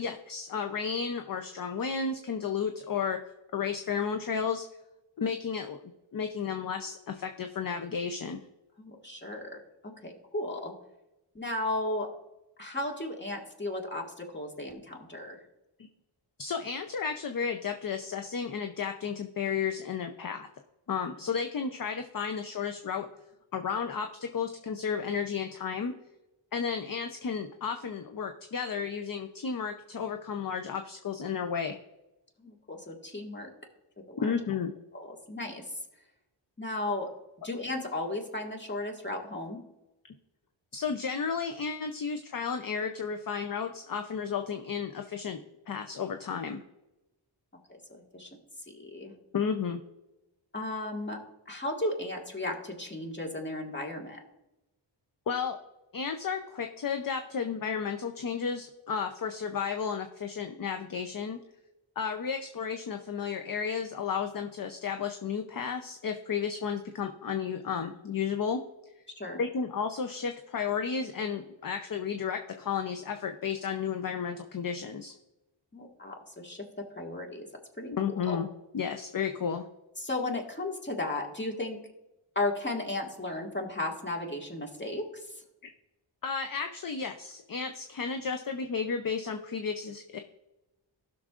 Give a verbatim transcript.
Yes, uh, rain or strong winds can dilute or erase pheromone trails, making it making them less effective for navigation. Oh, sure. Okay, cool. Now, how do ants deal with obstacles they encounter? So ants are actually very adept at assessing and adapting to barriers in their path. Um, so they can try to find the shortest route around obstacles to conserve energy and time. And then ants can often work together using teamwork to overcome large obstacles in their way. Oh, cool. So teamwork for the large mm-hmm. obstacles. Nice. Now, do ants always find the shortest route home? So generally, ants use trial and error to refine routes, often resulting in efficient paths over time. Okay, so efficiency. Mm-hmm. Um, how do ants react to changes in their environment? Well, ants are quick to adapt to environmental changes uh, for survival and efficient navigation. Uh, re-exploration of familiar areas allows them to establish new paths if previous ones become unusable. Um, usable. Sure. They can also shift priorities and actually redirect the colony's effort based on new environmental conditions. Oh, wow. So shift the priorities. That's pretty cool. Mm-hmm. Yes, very cool. So when it comes to that, do you think, or can ants learn from past navigation mistakes? Uh, actually, yes. Ants can adjust their behavior based on previous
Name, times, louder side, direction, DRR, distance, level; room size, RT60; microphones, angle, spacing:
voice 1, 0.0-3.2 3.5-4.6 5.2-5.8 6.1-8.4 16.4-20.5 20.9-23.1 23.5-25.9 26.5-31.8 34.2-34.7 40.7-46.6 49.3-49.8 55.3-55.6 55.9-61.4 62.0-68.6 69.3-75.1 77.9-78.5 78.7-79.6 85.6-85.7 86.2-90.2, left 6 dB, 45° left, 6 dB, 0.7 m, -33 dB
voice 2, 8.8-10.7 11.4-12.1 12.6-15.4 32.4-33.5 34.1-34.3 34.9-35.6 36.6-37.1 37.4-39.6 47.7-48.3 48.7-49.1 50.5-54.2 69.2-69.4 75.7-77.5 77.8-77.9 78.2-78.4 80.0-81.8 82.4-85.4, left 2 dB, 25° left, 1 dB, 1.9 m, -35 dB
16.0 x 6.2 x 2.5 m, 0.95 s
wide cardioid pair, 85°, 47 cm